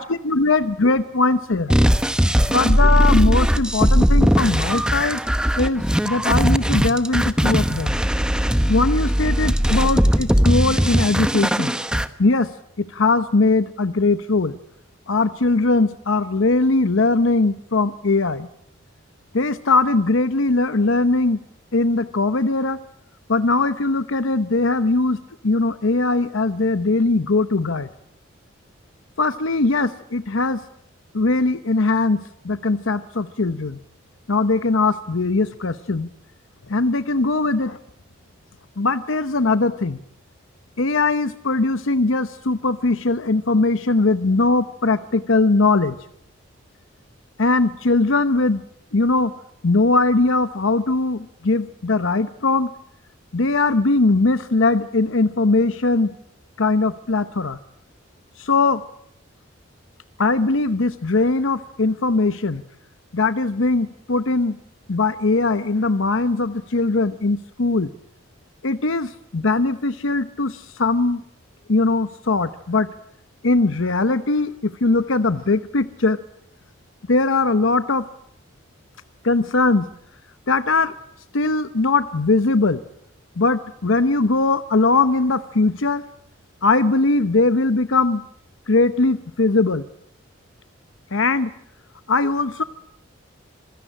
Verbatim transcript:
think you made great points here. But the most important thing from my side is that I need to delve into two of them. One, you stated about its role in education. Yes, it has made a great role. Our children are really learning from A I. They started greatly lear- learning in the COVID era, but now if you look at it, they have used you know A I as their daily go-to guide. Firstly, yes, it has really enhanced the concepts of children. Now they can ask various questions and they can go with it. But there's another thing. A I is producing just superficial information with no practical knowledge. And children with, you know, no idea of how to give the right prompt, they are being misled in information kind of plethora. So I believe this drain of information that is being put in by A I in the minds of the children in school, it is beneficial to some, you know, sort. But in reality, if you look at the big picture, there are a lot of concerns that are still not visible. But when you go along in the future, I believe they will become greatly visible. And I also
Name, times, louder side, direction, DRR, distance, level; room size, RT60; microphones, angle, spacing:
voice 1, 0.0-1.7 2.5-5.2 5.6-8.0 8.7-11.8 12.2-14.6 15.1-18.5 19.3-21.4 21.7-22.8 23.3-25.2 25.4-27.9 29.2-30.6 31.1-33.8 34.3-36.1 36.7-37.8 38.8-40.0 40.8-46.0 47.4-48.6 48.9-49.3 49.6-52.7 53.3-56.1 56.6-57.6 58.4-58.8 60.2-62.6 63.1-64.6 64.9-67.9 68.6-71.2 71.7-72.9 73.4-76.2 77.1-78.0 79.2-79.9 80.5-80.9 81.3-82.8 83.4-86.0 86.6-88.2 88.7-89.8 91.1-91.5 92.1-92.6, left 3 dB, 80° left, 12 dB, 0.9 m, -20 dB
sound 1, 1.7-12.1, equal, 5° right, 1.0 m, -19 dB
26.5 x 16.5 x 10.0 m, 0.75 s
head